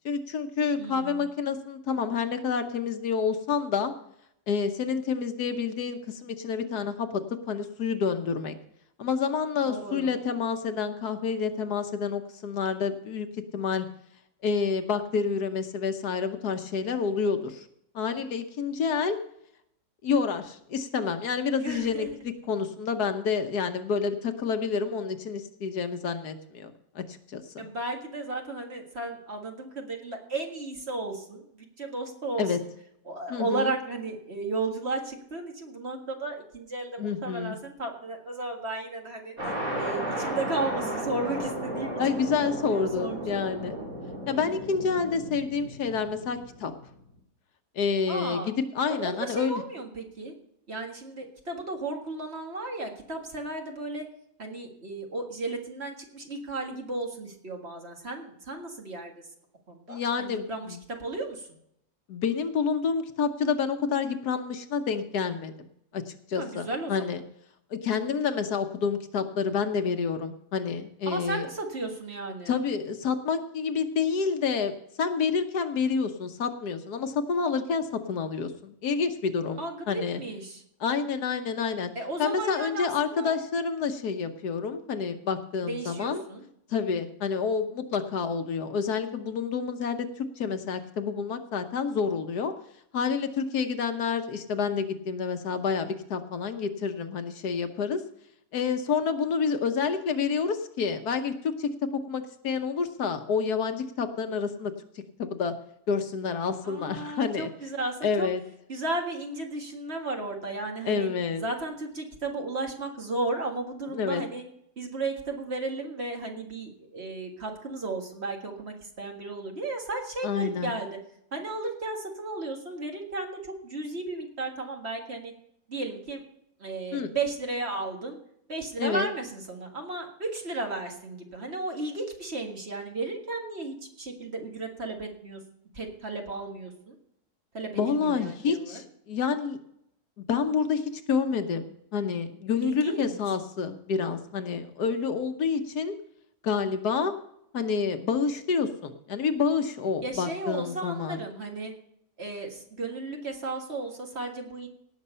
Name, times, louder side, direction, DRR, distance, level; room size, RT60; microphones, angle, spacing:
voice 1, 0.0-3.9 4.5-7.2 7.5-8.6 9.0-13.3 13.5-13.9 14.4-17.6 17.9-19.2 20.0-27.7 32.4-32.6 33.3-33.7 37.0-37.6 42.0-43.7 44.3-46.7 47.7-49.6 59.9-60.8 62.1-67.2 67.7-71.5 72.5-74.7 75.0-79.6 79.9-80.2 80.8-81.9 82.2-86.2 86.7-92.5 92.9-98.0 98.5-104.7 105.2-105.6 105.9-107.5 108.0-108.4 110.8-111.4 113.9-114.2 120.2-120.7 126.9-127.1 128.8-129.1 137.8-139.6 140.2-145.9 146.4-147.1 147.5-151.2, left 6 dB, 75° left, 8 dB, 1.5 m, -28 dB
voice 2, 0.8-1.2 9.6-10.1 21.6-22.1 27.6-32.5 33.1-39.4 39.8-42.0 42.7-43.5 48.1-48.5 48.9-50.3 50.7-54.1 54.4-59.1 59.7-61.5 66.3-67.1 71.1-72.6 79.6-80.6 82.0-83.3 85.6-86.4 106.6-108.3 108.7-111.1 111.4-114.4 114.8-121.0 121.3-125.3 125.7-126.2 126.6-128.2 128.5-135.4 135.7-137.0 137.5-138.8 142.6-143.2 150.0-151.7 152.2-154.7, right 2 dB, 40° right, 2 dB, 1.9 m, -34 dB
sound 1, 39.4-46.9, right 1 dB, 55° right, 4.5 m, -34 dB
17.5 x 6.6 x 5.5 m, 0.74 s
omnidirectional pair, 1.7 m